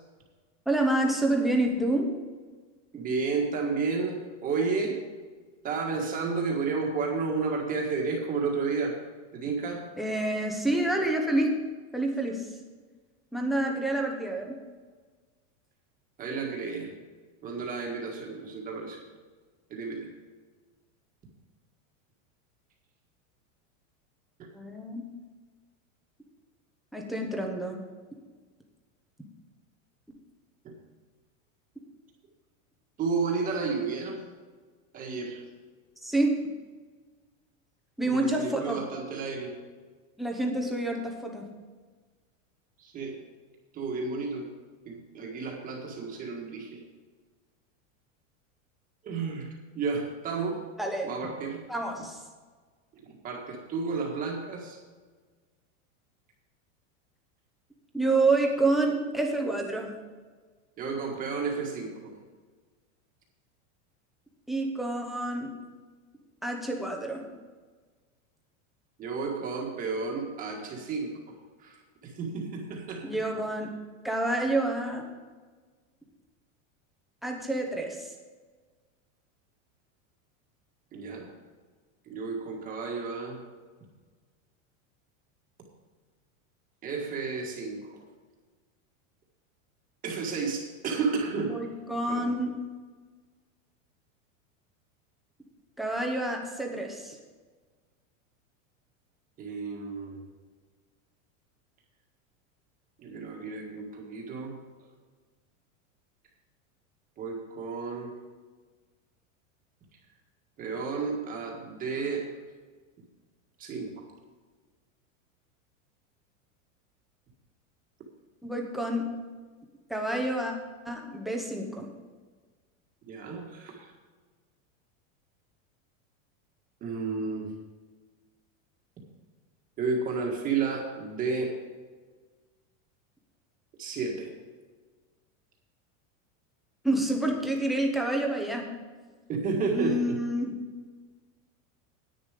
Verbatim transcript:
Hola Max, súper bien, ¿y tú? Bien, también. Oye, estaba pensando que podríamos jugarnos una partida de ajedrez como el otro día. ¿Te tinca? Eh, sí, dale, yo feliz, feliz, feliz. Manda a crear la partida, a ver. Ahí la creé. Mando la invitación, no sé si te apareció. Ahí te invité. A ver. Ahí estoy entrando. Estuvo bonita la lluvia, ¿no? Ayer. Sí, vi Como que se muchas limpió fotos. bastante el aire. La gente subió hartas fotos. Sí, estuvo bien bonito. Y aquí las plantas se pusieron rígidas. Ya, estamos. Va a Dale, partir. vamos. Partes tú con las blancas. Yo voy con F cuatro Yo voy con peón F cinco. y con H cuatro. Yo voy con peón H cinco. Yo con caballo a H tres. Ya. Yo voy con caballo a F cinco. F seis. Voy Perdón. con caballo a C tres. Em, yo quiero abrir aquí un poquito. Voy con peón a D cinco. Voy con caballo a, a B cinco. Ya. Mm, yo voy con alfil a D siete. No sé por qué tiré el caballo para allá. Mm,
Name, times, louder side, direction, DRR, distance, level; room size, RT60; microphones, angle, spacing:
voice 1, 0.7-2.1 10.0-11.6 11.9-12.5 13.3-14.6 24.5-25.0 26.9-27.8 36.0-36.4 38.0-38.8 40.2-41.5 50.8-51.1 51.7-52.2 57.9-60.0 64.5-65.6 66.4-67.3 73.0-73.7 74.0-75.1 77.2-78.1 91.5-92.6 95.8-97.2 118.4-119.1 119.9-120.5 120.8-121.9 136.8-138.7 139.7-140.6, right 2 dB, ahead, 2 dB, 0.8 m, -28 dB
voice 2, 2.9-5.0 5.6-9.0 9.3-9.8 16.2-16.9 17.4-19.0 19.7-20.1 30.6-30.7 33.0-34.2 34.9-35.4 38.1-39.6 42.8-43.2 43.7-44.5 44.8-46.8 49.0-50.7 51.0-51.6 53.0-54.8 60.8-62.1 69.0-71.1 71.6-71.8 72.0-73.2 80.9-81.3 82.1-83.4 86.8-88.0 90.0-91.6 92.1-92.3 99.4-100.2 103.0-104.6 107.2-108.2 110.6-112.3 113.6-114.1 123.1-123.9 126.8-127.5 129.8-131.6 133.8-134.3 139.3-140.2, right 4 dB, 20° right, 1 dB, 1.6 m, -32 dB
10.0 x 9.4 x 5.0 m, 1.4 s
supercardioid pair, 175°, 40 cm